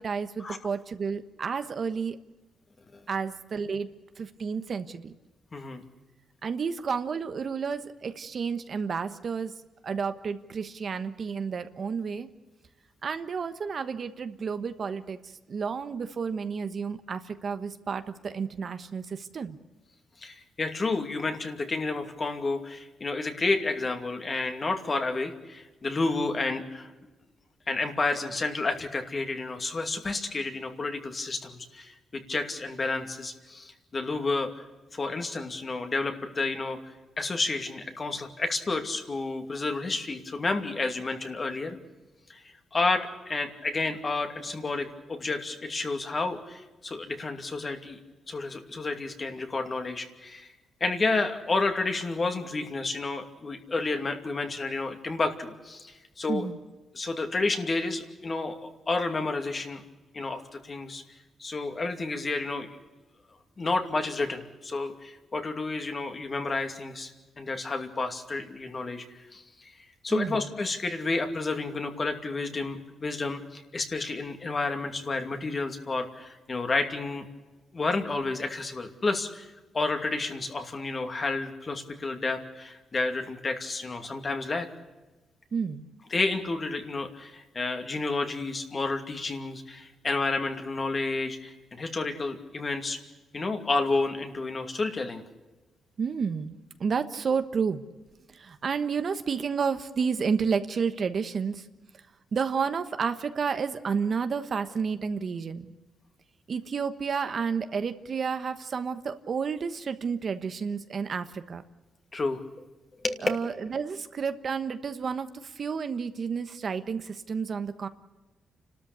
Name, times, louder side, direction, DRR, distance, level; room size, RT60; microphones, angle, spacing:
voice 1, 0.0-2.2 3.1-3.9 4.2-5.1 6.4-9.5 9.8-12.3 13.0-19.6 56.3-56.6 70.1-70.4 85.5-85.8 96.0-96.5 96.8-97.8 98.3-101.7 102.3-105.7 106.5-111.6 113.2-117.9, right 6 dB, 50° right, 10 dB, 1.2 m, -31 dB
voice 2, 5.5-5.8 20.2-26.9 27.7-34.5 34.9-36.8 37.2-41.8 42.3-48.0 48.3-50.5 50.8-56.5 56.9-59.8 60.1-61.0 61.4-62.7 63.6-67.1 67.4-69.7 70.0-77.3 77.7-84.7 86.1-93.0 93.3-95.2 112.1-112.4 113.0-113.3, left 3 dB, 35° left, 6 dB, 2.5 m, -30 dB
29.5 x 13.0 x 8.4 m, 1.2 s
cardioid pair, 105°, 0 cm